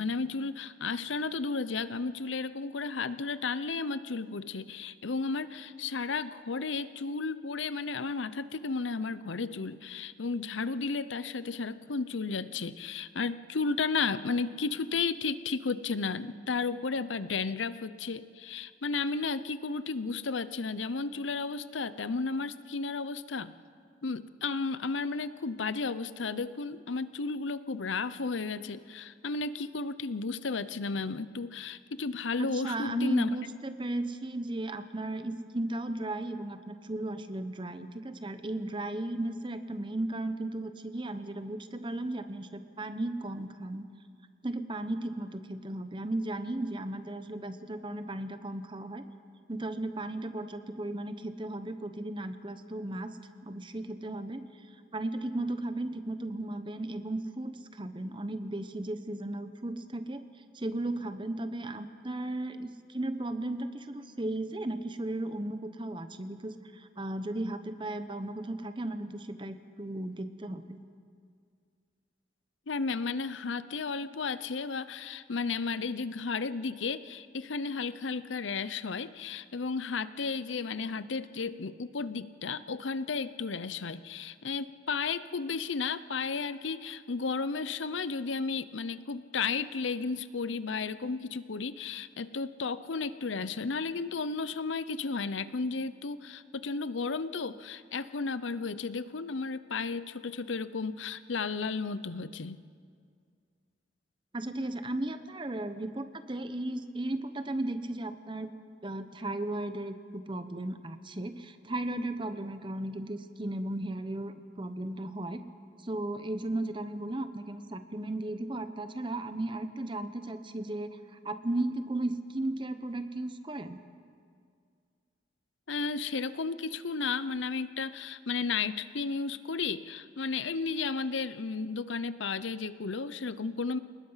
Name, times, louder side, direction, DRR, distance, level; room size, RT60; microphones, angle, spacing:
voice 1, 0.0-23.5 24.0-33.3 72.7-102.6 125.7-133.8, left 4 dB, 85° left, 14 dB, 0.7 m, -33 dB
voice 2, 32.4-43.8 44.4-49.0 49.5-53.2 53.4-54.4 54.9-60.2 60.5-70.8 104.3-108.5 108.8-115.4 115.8-121.0 121.2-123.8, right 1 dB, 25° right, 10 dB, 0.9 m, -35 dB
29.0 x 20.0 x 5.7 m, 2.2 s
head